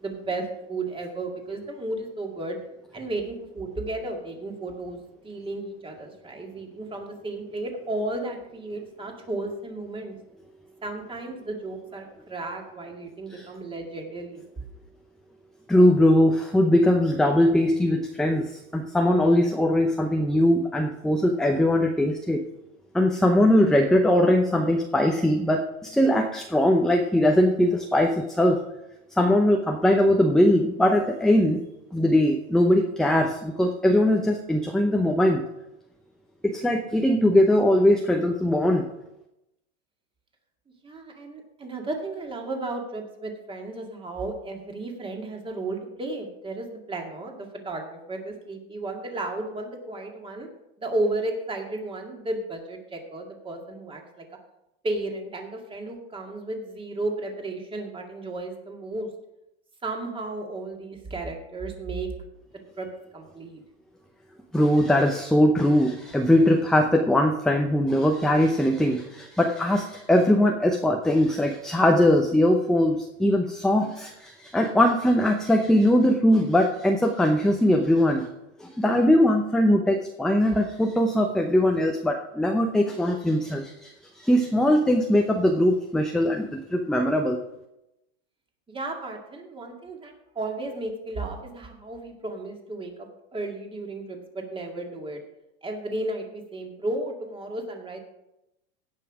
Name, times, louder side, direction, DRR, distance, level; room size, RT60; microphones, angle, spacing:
voice 1, 0.0-2.6 2.9-5.0 5.2-10.1 10.8-14.4 40.8-50.5 50.8-54.3 54.8-59.1 59.8-62.1 62.8-62.9 63.1-63.6 88.7-93.1 93.3-95.2 95.6-98.0, right 2 dB, 15° right, 2 dB, 2.0 m, -33 dB
voice 2, 15.7-22.4 22.9-28.6 29.1-31.6 31.9-35.4 36.4-38.8 64.5-78.3 78.6-87.4, left 1 dB, ahead, 2 dB, 0.6 m, -21 dB
16.5 x 5.7 x 4.8 m, 0.89 s
supercardioid pair, 130°, 34 cm